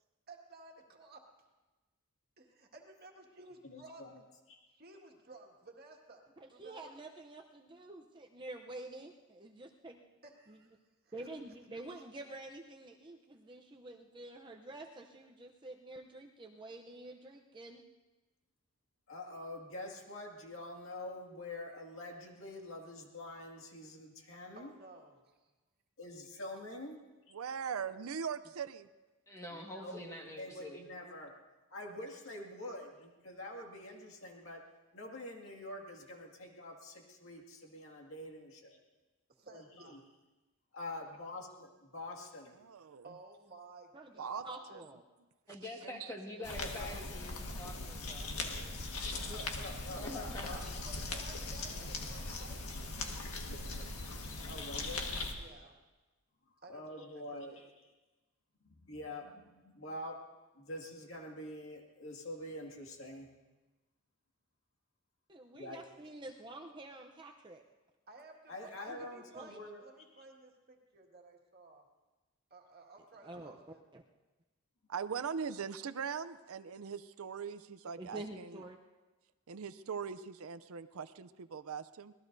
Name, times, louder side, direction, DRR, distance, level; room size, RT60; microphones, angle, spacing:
voice 1, 0.3-1.2 2.4-4.1 4.8-6.2 6.5-7.0 10.2-10.7 11.1-11.2 24.5-25.4 39.4-40.0 43.0-44.8 50.4-50.6 50.8-53.1 55.4-55.8 56.6-57.7 68.1-71.8 72.5-73.8, right 2 dB, 45° right, 1 dB, 1.9 m, -55 dB
voice 2, 3.6-4.2 4.5-4.6 19.1-24.7 26.0-27.0 27.3-27.4 29.5-30.0 30.4-31.4 31.7-34.7 34.9-38.8 39.5-40.0 40.7-42.6 46.6-46.9 49.3-50.9 54.5-55.2 56.7-57.9 58.6-60.2 60.5-63.3 65.6-65.8 68.5-69.9, left 1 dB, 65° left, 0 dB, 2.1 m, -46 dB
voice 3, 6.4-10.0 10.5-10.7 11.1-17.8 43.9-45.0 65.3-67.6 68.6-69.1 69.3-69.6 73.2-74.0 78.0-78.8, right 2 dB, 20° right, 2 dB, 0.6 m, -48 dB
voice 4, 27.3-28.9 42.6-43.1 44.2-44.4 44.7-44.8 45.8-46.1 74.9-78.6 79.5-82.1, right 6 dB, 75° right, 13 dB, 0.5 m, -41 dB
voice 5, 29.3-30.9 45.5-48.7 49.9-50.7, left 1 dB, 15° left, 1 dB, 1.7 m, -46 dB
sound 1, 46.4-55.3, left 2 dB, 90° left, 1.6 m, -40 dB
25.5 x 19.0 x 2.7 m, 1.2 s
head